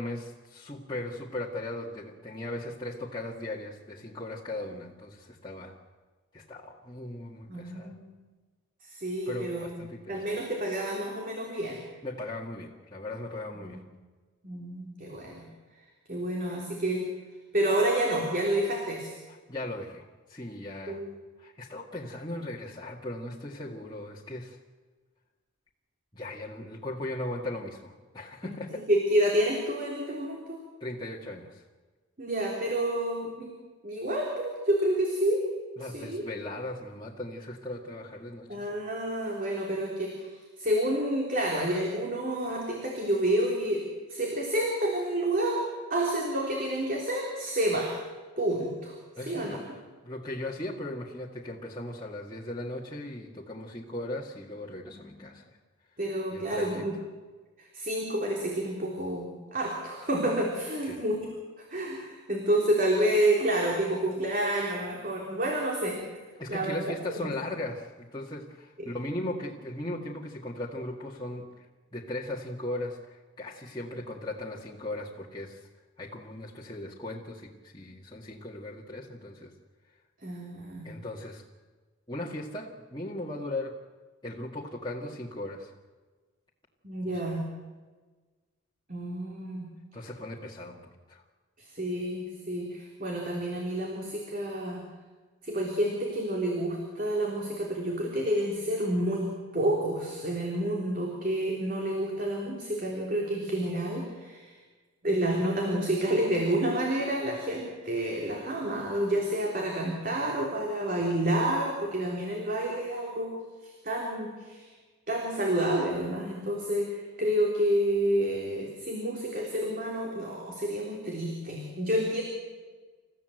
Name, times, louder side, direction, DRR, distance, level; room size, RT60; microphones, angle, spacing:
voice 1, 0.0-5.7 6.3-8.0 9.3-10.2 12.0-13.8 19.3-21.0 21.4-24.6 26.1-28.8 30.8-31.6 35.8-38.7 49.2-49.6 50.0-55.6 56.3-56.9 60.9-61.0 66.4-75.6 76.0-79.5 80.8-81.4 82.1-83.8 84.2-85.7 87.1-87.3 89.9-91.2, left 1 dB, 20° left, -4 dB, 2.0 m, -38 dB
voice 2, 7.5-8.1 8.8-9.8 10.1-11.8 13.5-13.8 14.4-15.5 16.1-17.0 17.5-19.1 20.9-21.1 28.4-30.6 32.2-33.5 33.8-35.5 35.8-36.2 38.5-48.0 48.4-49.6 54.9-55.0 56.0-56.9 57.6-61.3 61.6-66.0 66.5-67.3 68.8-68.9 80.2-80.9 86.8-87.5 88.9-89.7 91.6-94.9 95.4-104.6 105.0-114.6 115.1-122.2, right 1 dB, 40° right, 0 dB, 3.5 m, -29 dB
29.5 x 15.0 x 7.9 m, 1.4 s
head